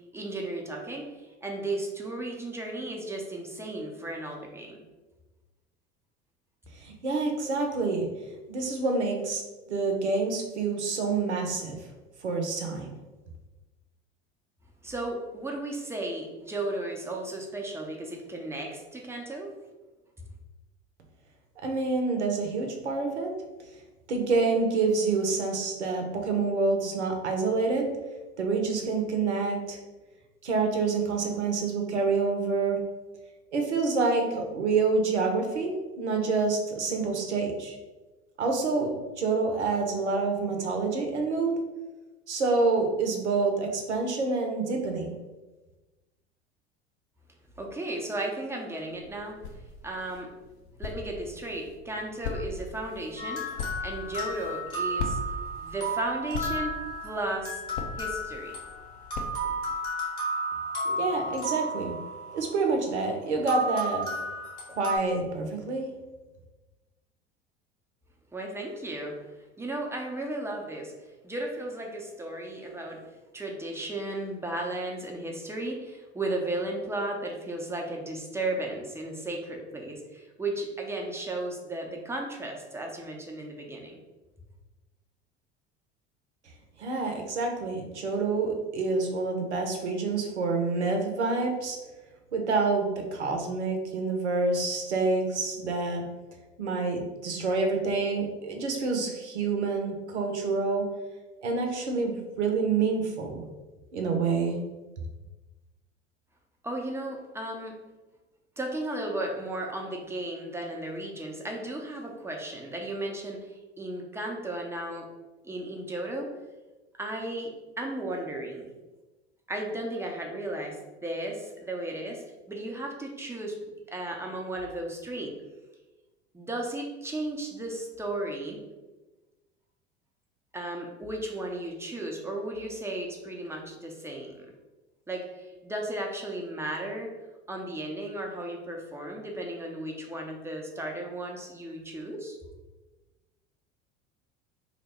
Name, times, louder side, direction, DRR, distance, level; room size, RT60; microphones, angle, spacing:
voice 1, 0.1-4.8 14.8-19.5 47.6-49.4 49.8-50.3 50.8-53.5 53.8-55.2 55.6-57.6 58.0-58.6 68.3-69.2 69.6-70.9 71.2-73.0 73.3-84.0 106.6-107.8 108.6-115.1 115.4-116.3 117.0-118.7 119.5-123.6 123.9-125.3 126.3-128.6 130.5-134.4 135.1-137.1 137.5-142.4, right 1 dB, 10° right, 1 dB, 0.5 m, -35 dB
voice 2, 6.8-8.1 8.5-9.4 9.7-11.8 12.2-12.9 21.6-23.3 24.1-27.9 28.4-29.8 30.4-32.8 33.5-37.8 38.4-41.6 42.3-45.2 60.8-62.0 62.3-64.0 64.7-65.9 86.8-91.8 92.3-96.0 96.6-100.9 101.4-103.5 103.9-104.6, right 4 dB, 85° right, 3 dB, 0.6 m, -27 dB
sound 1, 48.9-59.8, left 3 dB, 65° left, 0.6 m, -40 dB
Music box lullaby, 53.2-62.9 63.5-65.0, right 1 dB, 85° left, 1.3 m, -33 dB
2.8 x 2.1 x 4.1 m, 1.2 s
hypercardioid pair, 70°, 33 cm